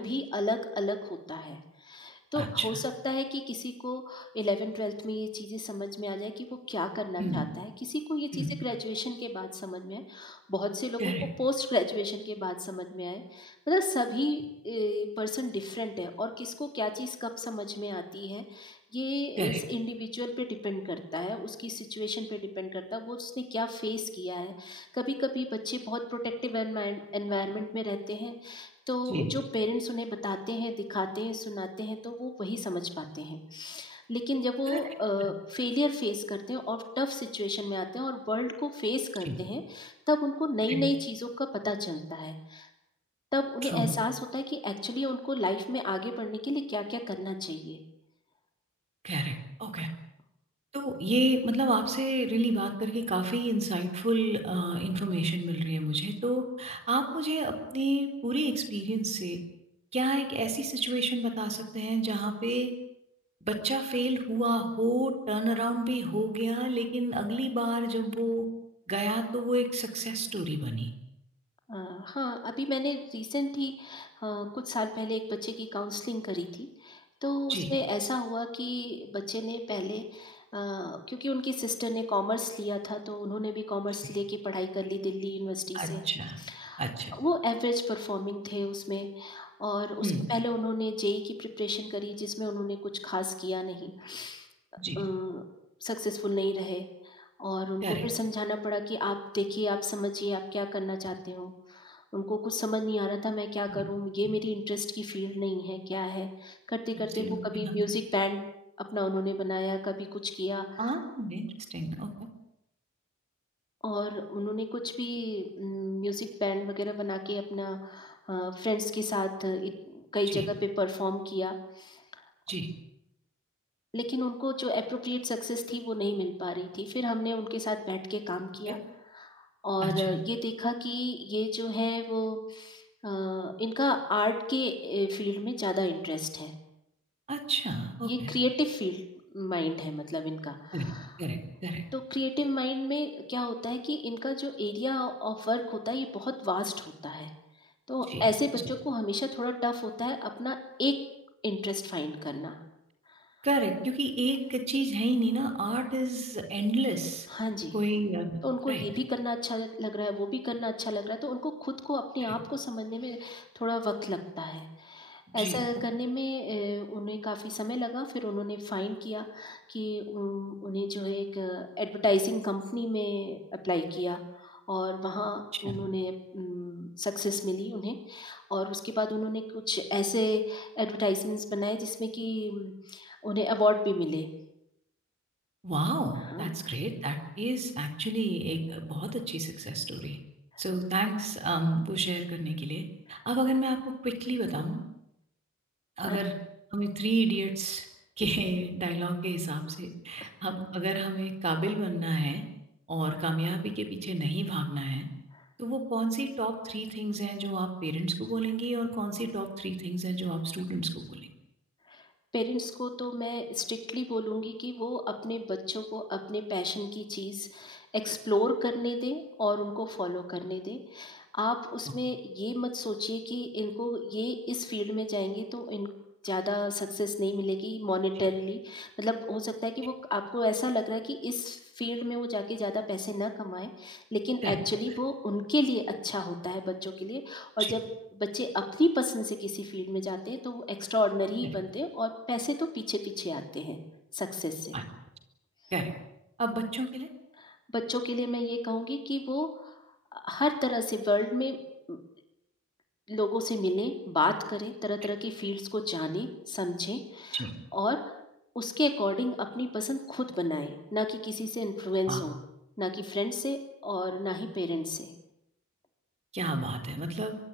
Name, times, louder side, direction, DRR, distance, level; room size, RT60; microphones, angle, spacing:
voice 1, 0.0-11.0 11.4-42.7 43.3-47.8 71.7-86.0 86.4-86.8 87.1-92.8 93.0-94.5 94.9-95.4 95.8-108.5 108.9-110.9 113.8-122.0 123.9-128.8 129.1-136.5 138.0-139.0 139.3-141.1 141.9-147.3 147.9-150.9 151.4-152.6 157.3-157.7 158.4-173.4 173.6-184.3 186.2-186.5 196.1-196.2 211.9-212.0 212.3-225.9 226.2-237.8 238.1-243.8 244.1-244.8 247.4-249.8 250.1-251.6 251.9-252.0 253.1-258.0 258.5-262.4 262.8-265.1, left 1 dB, 20° left, 6 dB, 3.5 m, -32 dB
voice 2, 2.3-2.7 7.2-7.4 8.3-8.5 11.0-11.3 19.4-19.6 29.1-29.3 34.7-34.8 39.3-39.4 40.7-40.8 43.6-43.9 49.0-49.9 50.7-59.4 59.9-62.7 63.4-68.5 68.9-70.9 77.5-77.7 85.7-86.4 86.8-87.1 90.0-90.3 94.8-95.0 97.8-98.1 103.7-103.8 107.1-107.8 110.8-112.3 120.3-120.4 122.5-122.7 128.7-128.8 129.8-130.2 137.3-138.3 140.7-140.9 141.2-141.8 148.1-148.3 153.4-157.3 157.7-158.4 158.7-158.8 162.3-162.4 165.3-165.6 175.6-175.8 185.6-190.2 190.6-192.8 193.1-194.8 196.0-196.3 196.7-197.8 198.2-202.4 202.9-205.1 205.6-211.3 234.4-234.6 237.6-237.7 241.4-241.5 244.7-244.8 245.7-245.9 246.4-247.1 257.3-257.5 262.1-262.2 266.3-267.4, right 1 dB, 30° right, 8 dB, 4.2 m, -30 dB
25.5 x 23.0 x 9.9 m, 0.80 s
head